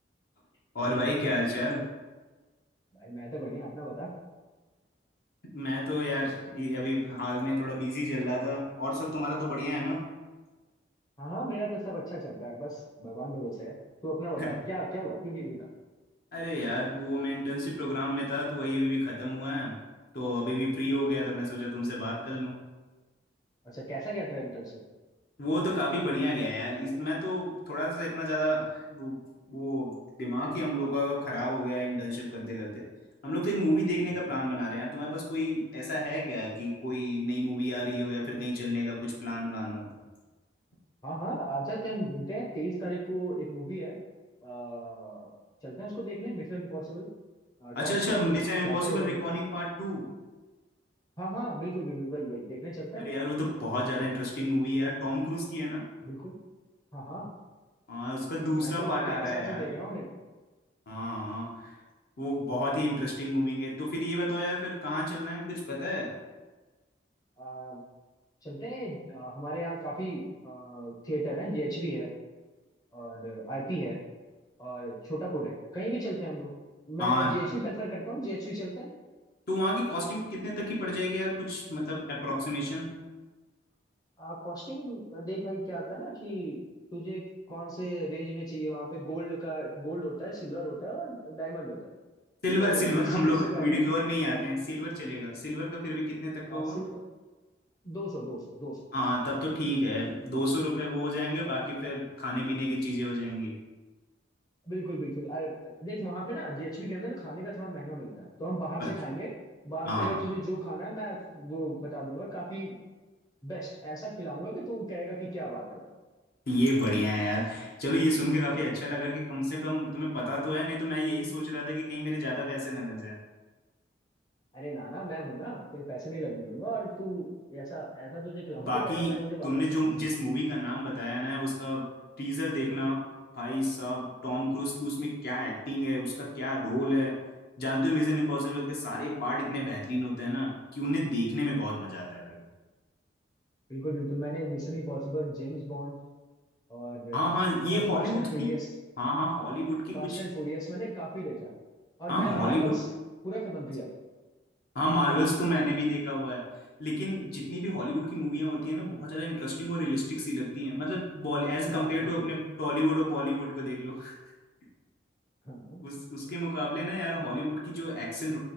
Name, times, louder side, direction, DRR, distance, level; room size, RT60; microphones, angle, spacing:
voice 1, 0.7-1.9 5.5-10.1 14.4-14.5 16.3-19.8 20.1-22.6 25.4-29.2 29.5-29.9 30.2-32.8 33.2-39.9 47.7-50.1 53.0-55.8 57.9-59.7 60.9-61.6 62.2-66.1 77.0-77.4 79.5-82.9 92.4-96.8 98.9-103.6 108.8-108.9 109.8-110.1 116.5-123.2 128.6-129.2 129.4-131.9 132.2-133.1 133.3-137.1 137.6-142.4 147.1-148.6 149.0-150.2 152.1-152.8 154.7-156.4 156.8-164.1 165.8-168.4, left 1 dB, 55° left, -3 dB, 0.8 m, -30 dB
voice 2, 2.9-4.1 11.2-13.8 14.0-15.7 23.6-24.8 34.1-34.2 41.0-44.0 44.4-45.3 45.6-47.1 47.6-49.2 51.2-53.1 56.0-56.4 56.9-57.3 58.6-60.1 67.4-67.8 68.4-72.1 72.9-74.0 74.6-76.5 76.9-78.9 84.2-86.6 86.9-91.8 92.6-93.9 96.5-97.0 97.8-98.8 104.6-109.3 109.6-112.8 113.4-115.9 124.5-130.0 143.7-146.0 146.7-148.7 149.9-151.5 152.0-152.9 153.2-153.9 161.7-162.3 165.4-165.8 166.3-166.4, right 1 dB, 20° left, -6 dB, 0.6 m, -36 dB
2.9 x 2.7 x 4.1 m, 1.2 s
head